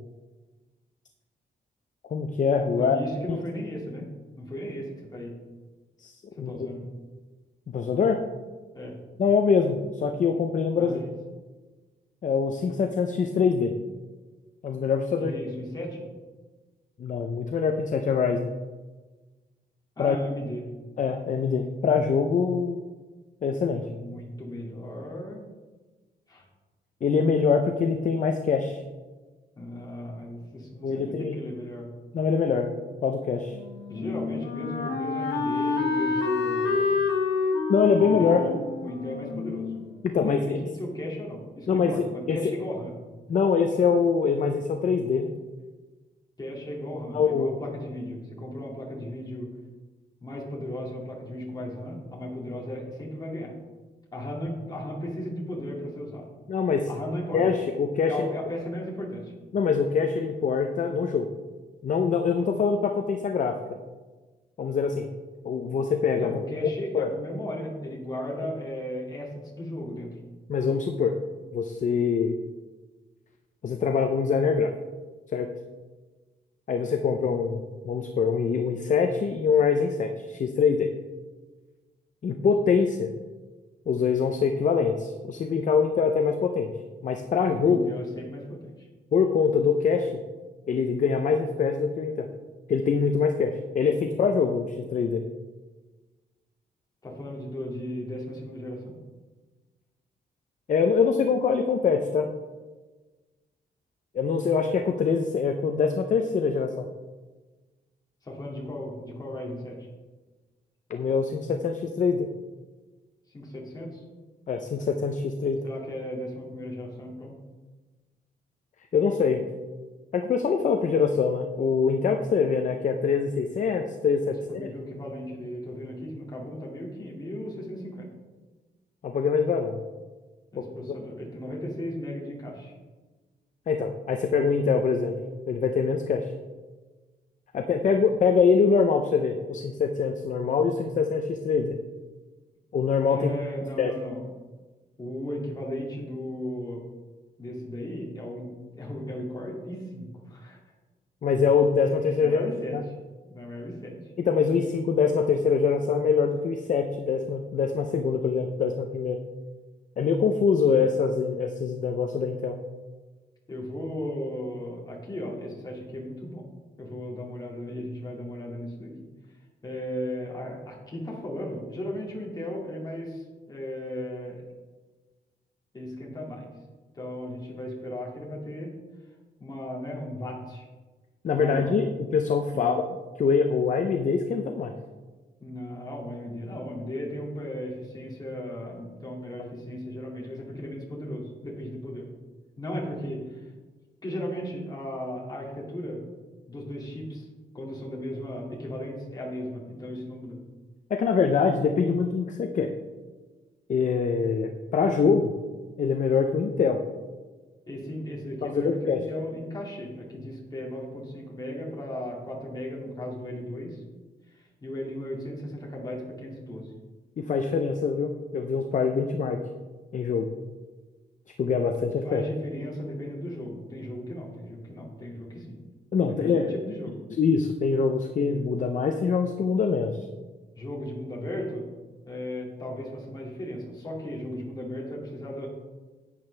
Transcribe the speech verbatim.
Como que é? O No início que não foi nem esse, né? Não foi nem esse que você tá aí. Você tá usando. O processador? É. Não, é o mesmo, só que eu comprei no Brasil. É o cinco mil e setecentos X três D. É um dos melhores processadores. É isso, i sete? Não, muito melhor que o i sete, é Ryzen. Pra... Ah, é A M D. É, A M D. Pra jogo, é excelente. Muito melhor. Ele é melhor porque ele tem mais cache. Ah, isso você ele tem... que ele é melhor. Não, ele é melhor, por causa do cache. Geralmente o mesmo, o mesmo A M D e o mesmo... Não, ele é bem melhor. O Intel é mais poderoso. Então, mas... Esse é o cache ou não? Isso não, mas igual, esse... é igual, né? Não, esse é o... Mas esse é o três D. Cache é igual, né? É igual a placa de vídeo. Você comprou uma placa de vídeo mais poderosa, uma placa de vídeo com mais RAM, a mais poderosa sempre vai ganhar. A RAM, a RAM precisa de poder para ser usada. Não, mas a RAM não importa. Cache, o cache é a peça menos importante. Não, mas o cache ele importa no jogo. Não, não, eu não estou falando para potência gráfica. Vamos dizer assim. Você pega. Não, o cache guarda a memória, ele guarda é, assets do jogo dentro. Mas vamos supor, você você trabalha como designer gráfico, certo? Aí você compra um, vamos supor, um i sete e um Ryzen sete X três D. Em potência, os dois vão ser equivalentes. Se brincar, o Intel é até mais potente. Mas para jogo, é sempre mais potente. Por conta do cache, ele ganha mais F P S do que o Intel. Ele tem muito mais cache. Ele é feito para jogo, o X três D. Tá falando de, de décima segunda geração? É, eu não sei com qual ele compete, tá? Eu não sei, eu acho que é com treze, é com décima terceira geração. Você tá falando de qual, de qual Ryzen sete? O meu é o cinco mil e setecentos X três D. cinco mil e setecentos? É, cinco mil e setecentos X três D. Será que é décima primeira geração, então? Eu não sei. É que o pessoal não fala por geração, né? O Intel que você vê, né? Que é treze mil e seiscentos, treze mil e setecentos. O equivalente dele, eu tô vendo aqui, no cabo um tá mil seiscentos e cinquenta. É um pouquinho mais barato. Esse processador, ele tem noventa e seis megabytes de cache. Então, aí você pega o Intel, por exemplo, ele vai ter menos cache. Aí pega, pega ele o normal pra você ver, o cinco mil e setecentos normal e o cinco mil e setecentos X três D. O normal tem é, menos cache. Não, não. O equivalente do, desse daí é o, é o, é o Core i cinco. Mas é o décima terceira geração. Não, é o i sete. Então, mas o i cinco décima terceira geração é melhor do que o i sete décima segunda, por exemplo, décima primeira. É meio confuso essas, esses negócios da Intel. Eu vou... Aqui, ó, esse site aqui é muito bom. Eu vou dar uma olhada aí, a gente vai dar uma olhada nisso daqui. É, aqui tá falando, geralmente o Intel é mais... É, ele esquenta mais. Então a gente vai esperar que ele vai ter uma, né, um watt. Na verdade, o pessoal fala que o A M D esquenta mais. Não, o A M D não. O A M D tem uma eficiência, então melhor eficiência geralmente, mas é porque ele é menos poderoso. Depende do poder. Não é porque... Porque geralmente a, a arquitetura dos dois chips, quando são da mesma equivalentes, é a mesma. Então isso não muda. É que na verdade depende muito do que você quer. É, para jogo, ele é melhor que o Intel. Esse, esse aqui é melhor que o Intel em cache. Aqui diz que é nove ponto cinco mega para quatro mega no caso do L dois. E o L um é oitocentos e sessenta kilobytes para quinhentos e doze. E faz diferença, viu? Eu vi uns pares de benchmark em jogo. Tipo, ganha bastante F P S. Faz diferença dependendo do jogo. Tem jogo que não, tem jogo que não, tem jogo que sim. Não, tem, tem tipo de jogo. Isso, tem jogos que muda mais, tem jogos que muda menos. Jogo de mundo aberto, é, talvez faça mais diferença. Só que jogo de mundo aberto vai precisar da,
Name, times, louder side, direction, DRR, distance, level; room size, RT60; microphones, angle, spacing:
voice 1, 2.1-3.0 3.3-3.4 6.0-6.6 7.7-8.2 9.2-11.0 12.2-13.7 14.6-15.3 17.0-18.5 20.0-20.2 21.0-22.8 23.4-23.8 27.0-28.8 30.8-31.4 32.1-33.6 37.7-38.4 40.0-40.4 41.7-42.4 43.3-45.3 47.1-47.6 56.5-56.9 57.3-58.3 59.5-61.3 61.8-63.6 64.6-65.1 65.4-66.4 66.9-67.1 70.5-71.2 71.5-72.4 73.6-74.7 75.3-75.5 76.7-80.9 82.2-83.1 83.9-86.7 87.0-87.9 89.1-90.2 90.7-92.3 92.7-95.2 100.7-102.3 104.1-106.9 110.9-112.3 114.5-115.6 118.9-119.4 120.1-124.7 129.0-129.8 130.6-130.7 133.7-135.1 135.5-136.3 137.5-141.8 142.7-143.3 143.8-143.9 151.2-152.5 152.7-152.8 154.2-159.2 160.0-162.6 181.2-182.8 183.2-184.7 189.4-189.5 200.9-202.7 203.7-205.3 205.8-206.8 208.4-209.0 217.2-219.4 219.9-220.3 221.4-222.2 225.9-226.5 227.2-230.0, left 5 dB, 45° left, 5 dB, 0.6 m, -24 dB
voice 2, 2.7-4.1 4.4-5.3 6.4-6.8 8.7-9.0 10.8-11.1 15.2-16.1 20.0-20.7 23.8-25.4 26.3-26.4 29.6-31.9 33.9-37.0 38.0-39.7 40.1-42.9 46.4-49.5 50.2-53.5 54.1-56.3 56.9-57.4 58.1-59.3 66.2-70.2 87.6-88.9 97.0-98.9 108.2-109.9 113.3-114.0 115.6-117.3 124.5-128.1 130.5-132.7 143.1-144.3 145.0-146.8 147.4-150.6 152.2-152.8 153.3-154.0 163.5-166.4 166.8-168.9 169.6-174.4 175.7-176.5 176.9-178.7 179.4-180.6 181.3-181.7 182.5-182.7 185.4-192.1 192.6-193.5 194.0-196.0 196.5-197.3 197.5-200.4 207.7-213.8 214.3-216.7 222.0-225.6 226.2-227.0 230.6-231.7 232.1-235.5, left 1 dB, 20° left, -2 dB, 2.1 m, -36 dB
Wind instrument woodwind instrument, 33.5-40.4, left 4 dB, 75° left, 1.3 m, -28 dB
10.5 x 8.5 x 3.3 m, 1.3 s
wide cardioid pair, 155°, 18 cm